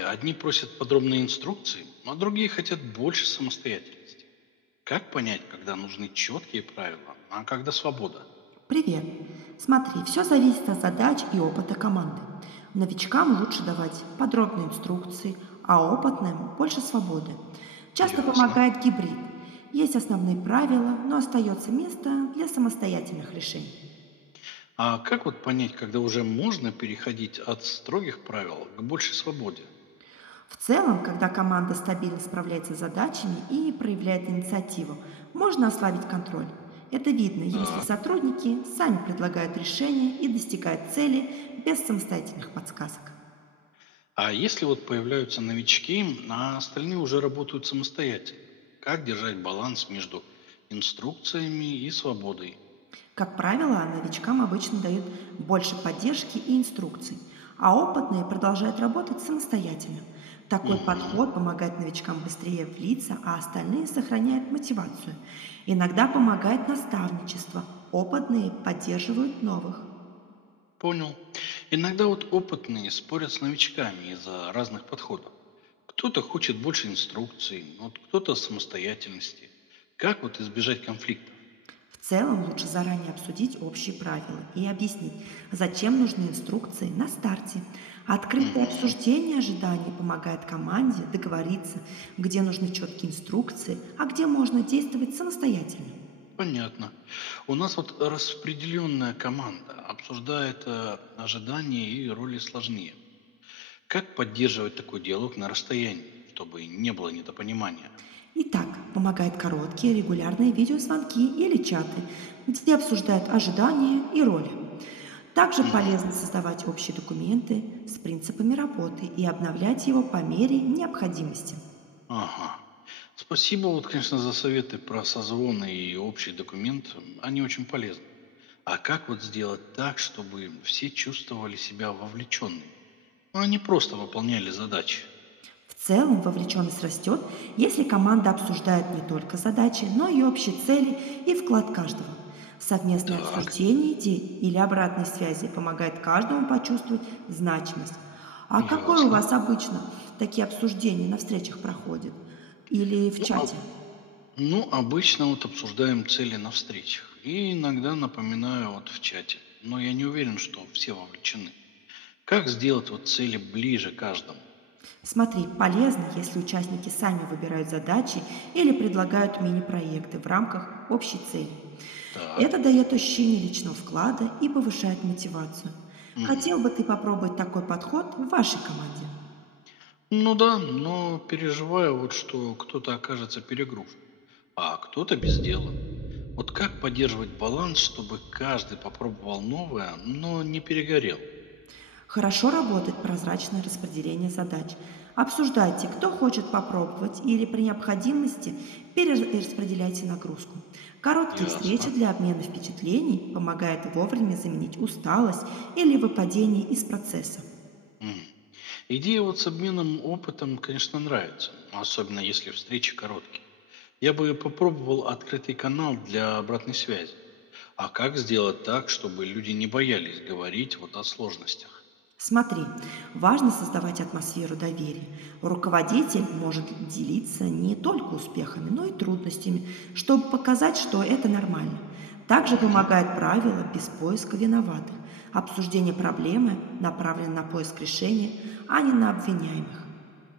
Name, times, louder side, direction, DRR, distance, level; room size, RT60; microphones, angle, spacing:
voice 1, 0.0-3.8 4.9-8.2 18.0-18.6 24.3-29.7 37.5-37.9 44.2-48.4 48.8-50.2 50.5-52.6 60.6-61.2 70.8-75.3 76.0-79.3 79.7-81.2 88.4-88.9 96.4-102.9 103.4-106.1 106.4-107.9 115.6-115.9 122.1-122.6 122.9-128.0 128.7-132.7 133.3-135.1 143.1-143.4 148.6-149.2 153.2-153.5 154.4-161.5 161.9-164.4 172.1-172.4 176.2-176.5 179.7-183.9 184.6-185.7 186.5-191.2 201.3-201.9 208.0-213.2 213.7-217.1 217.5-221.8 232.4-232.9, left 14 dB, 85° left, 16 dB, 0.6 m, -29 dB
voice 2, 8.7-9.0 9.4-19.2 19.5-23.7 30.1-36.5 36.9-42.5 42.8-42.9 52.9-67.6 67.9-69.8 82.0-91.6 91.9-95.9 108.1-108.7 108.9-121.6 135.4-135.5 135.8-147.9 148.2-152.1 152.7-153.6 164.8-179.1 191.7-200.4 200.7-207.4 222.2-239.9, right 7 dB, 50° right, 7 dB, 1.6 m, -26 dB
Boom, 185.2-192.1 192.7-192.8, right 2 dB, 30° right, 4.2 m, -35 dB
22.0 x 21.5 x 6.3 m, 2.5 s
cardioid pair, 90°, 30 cm